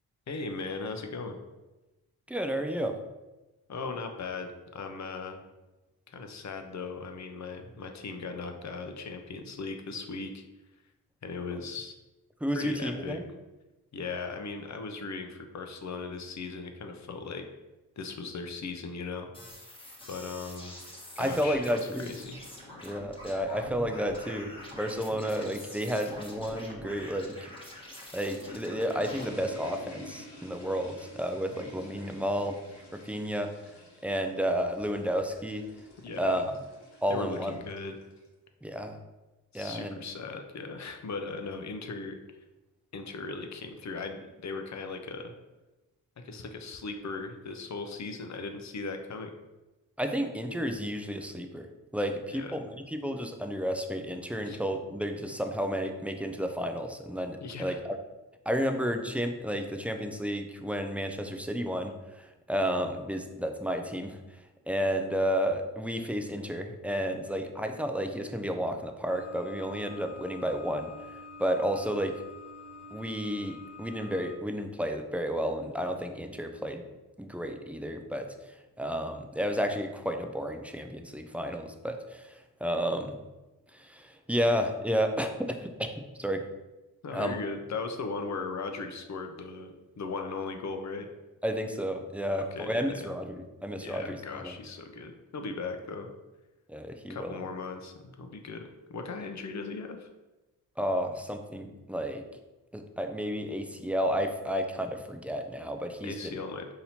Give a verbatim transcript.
Hey man, how's it going? Good, how are you? Oh, not bad. I'm uh kind of sad though. I mean, my my team got knocked out of the Champions League this week, and it was Who was your pretty team epic. again? Yeah, I mean, I was rooting for Barcelona this season. It kind of felt like this was their season, you know? But um I felt gosh, like it was that too. crazy. Yeah, yeah, I felt like that too. Barcelona, like they had one great like like th- th- I think the best offense in the world uh, with like Lamine Yamal, Rafinha, and uh, Lewandowski, Yeah, uh, they all were in looking one. good. Yeah, yeah, Super and sad, yeah. But uh no, Inter Inter really came through. I they were kind of like a I guess like a sleeper this whole season. I didn't see that coming. I think Inter is usually a sleeper. Like Yeah. people, many people just underestimate Inter until they just somehow make make it into the finals, and then Yeah. like I, I remember champ like the Champions League when Manchester City won, um, is that's my team, and uh, we faced Inter, and like I thought like it was gonna be a walk in the park, but we only ended up winning by one. But also like we we didn't very we didn't play very well, and I don't think Inter played great either. But um, it was actually quite a boring Champions League finals. But um, yeah, yeah. Sorry. No, you're Um, good. That was the one where Rodri scored the the one and only goal, right? I think so. Yeah. Boy, Okay, I miss yeah. Rodri. I miss Yeah, Rodri so gosh, much. he's so good. He'll be back though. Yeah, he Couple will. more months and he'll be good. What kind of injury does he have? Oh, something like uh, maybe A C L. I I kind of forget now, but he's been A C L might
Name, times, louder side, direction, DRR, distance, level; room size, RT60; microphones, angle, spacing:
voice 1, 0.3-1.4 3.7-5.4 6.1-10.4 11.2-12.0 12.5-13.2 13.9-17.4 18.0-19.3 20.1-20.7 21.2-22.4 36.0-36.5 37.1-38.0 39.5-42.2 42.9-45.3 46.2-49.3 52.3-52.6 54.4-54.6 57.4-57.8 87.0-91.1 92.4-93.1 93.8-96.1 97.1-100.1 106.0-106.7, left 4 dB, 45° left, 5 dB, 0.6 m, -38 dB
voice 2, 2.3-3.0 12.4-13.3 21.2-22.1 22.8-27.5 28.1-32.6 32.9-33.5 34.0-35.7 36.2-36.5 37.0-37.5 38.6-39.0 39.5-40.0 50.0-51.7 51.9-57.9 58.5-64.2 64.7-70.9 71.4-72.2 72.9-76.8 77.2-83.2 83.7-85.9 86.2-86.5 87.1-87.4 91.4-94.5 96.7-97.4 100.8-102.2 102.7-106.3, equal, 5° right, 5 dB, 0.3 m, -31 dB
sound 1, 19.3-29.2, left 1 dB, 15° left, 1.1 m, -45 dB
sound 2, 28.1-38.3, left 1 dB, 75° left, 1.0 m, -50 dB
sound 3, 69.1-74.3, left 2 dB, 70° right, 0.9 m, -47 dB
4.1 x 2.9 x 2.7 m, 1.1 s
supercardioid pair, 45°, 41 cm